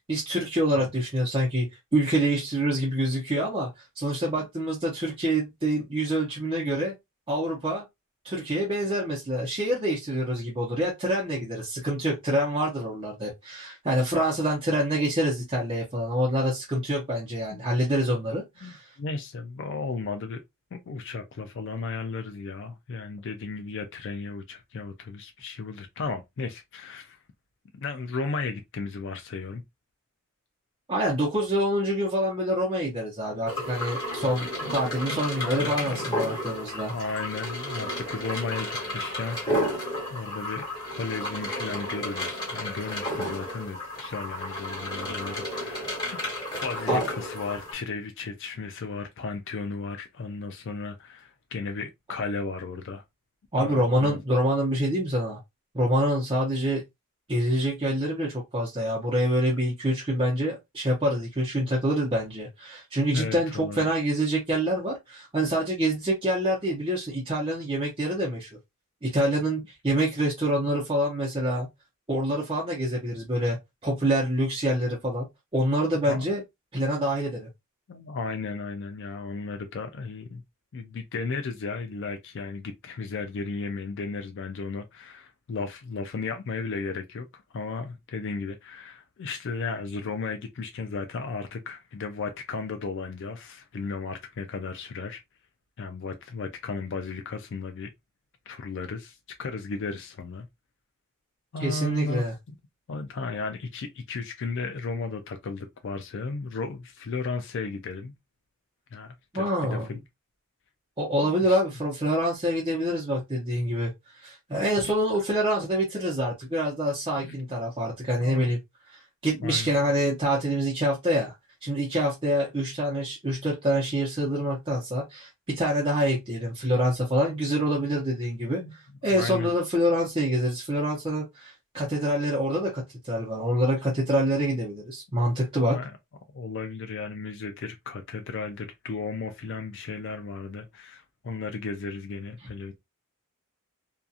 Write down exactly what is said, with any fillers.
Biz Türkiye olarak düşünüyoruz sanki ülke değiştiriyoruz gibi gözüküyor ama sonuçta baktığımızda Türkiye'de yüz ölçümüne göre Avrupa Türkiye'ye benzer mesela. Şehir değiştiriyoruz gibi olur. Ya trenle gideriz. Sıkıntı yok. Tren vardır oralarda hep. Yani Fransa'dan trenle geçeriz İtalya'ya falan. Onlarda sıkıntı yok bence yani. Hallederiz onları. Neyse bu olmadı bir uçakla falan ayarlarız ya. Yani dediğin gibi ya tren ya uçak ya otobüs bir şey olur. Tamam neyse. Ben Roma'ya gittiğimizi varsayıyorum. Aynen dokuz ve onuncu gün falan böyle Roma'ya gideriz abi. Artık hani son tatilin son günleri falan aslında baktığımızda. Aynen artık Roma'ya gitmişken orada bir kolezyum falan görürüz. Yani görmüştüm zaten de güzel yani. Bazilikası var, Trevi Çeşmesi var, Pantheon'u var. Ondan sonra gene bir kale var orada. Abi Roma'nın Roma'nın bir şey diyeyim mi sana? Roma'nın sadece gezilecek yerleri bile çok fazla ya. Buraya böyle bir iki üç gün bence şey yaparız. iki üç gün takılırız bence. Çünkü cidden Evet çok onu fena gezilecek yerler var. Hani sadece gezilecek yerler değil biliyorsun İtalya'nın yemekleri de meşhur. İtalya'nın yemek restoranları falan mesela oraları falan da gezebiliriz. Böyle popüler lüks yerleri falan. Onları da A- bence plana dahil edelim. aynen aynen ya onları da e, bir, bir deneriz ya illa ki yani gittiğimiz her yerin yemeğini deneriz bence onu laf lafını yapmaya bile gerek yok ama dediğin gibi işte yani Roma'ya gitmişken zaten artık bir de Vatikan'da dolanacağız. Bilmem artık ne kadar sürer. Yani Vat- Vatikan'ın bazilikasında bir turlarız. Çıkarız gideriz sonra. Ondan Kesinlikle. ha, yani iki iki üç günde Roma'da takıldık varsayalım. Ro Floransa'ya gidelim. Yani de, bir de Ha. O, olabilir abi. Fl- Floransa'ya gidebiliriz bak dediğin gibi. Ya en sonunu o Floransa'da bitiririz artık. Biraz daha sakin taraf artık. Hani ne bileyim. Gitmişken aynen. hani tatilimiz iki hafta ya. Şimdi iki haftaya üç tane, üç dört tane şehir sığdırmaktansa bir tane daha ekleyelim. Floransa falan. Güzel olabilir dediğin gibi. En sonunda Aynen. da Floransa'yı gezeriz. Floransa'nın katedralleri, orada da katedral var. Oralara katedrallere gidebiliriz. Mantıklı bak. Ha, olabilir yani müzedir, katedraldir, Duomo filan bir şeyler vardı. Onları gezeriz gene. Böyle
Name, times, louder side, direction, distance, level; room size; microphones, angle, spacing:
voice 1, 0.1-3.7 4.0-6.9 7.3-7.8 8.2-18.9 30.9-36.9 46.9-47.0 53.5-55.4 55.7-56.8 57.3-68.5 69.0-71.7 72.1-73.6 73.8-75.2 75.5-76.4 76.7-77.5 101.6-102.3 109.3-109.9 111.0-118.6 118.9-121.3 121.6-135.8, equal, 25° right, 0.7 m, -26 dB
voice 2, 18.6-20.4 20.7-27.2 27.7-29.6 34.2-34.7 35.1-36.4 36.9-39.7 40.1-40.6 41.0-46.0 46.6-53.0 53.6-54.2 63.1-64.0 76.1-76.2 77.9-80.4 80.7-95.2 95.8-97.9 98.5-100.5 101.5-102.3 102.9-108.1 108.9-110.0 111.2-111.6 114.8-114.9 117.2-117.4 118.2-118.5 119.4-119.7 128.6-128.7 129.1-129.5 135.6-135.9 136.3-142.8, left 4 dB, 55° left, 0.4 m, -35 dB
sound 1, 33.4-47.7, left 1 dB, 15° left, 1.4 m, -32 dB
2.7 x 2.4 x 2.3 m
head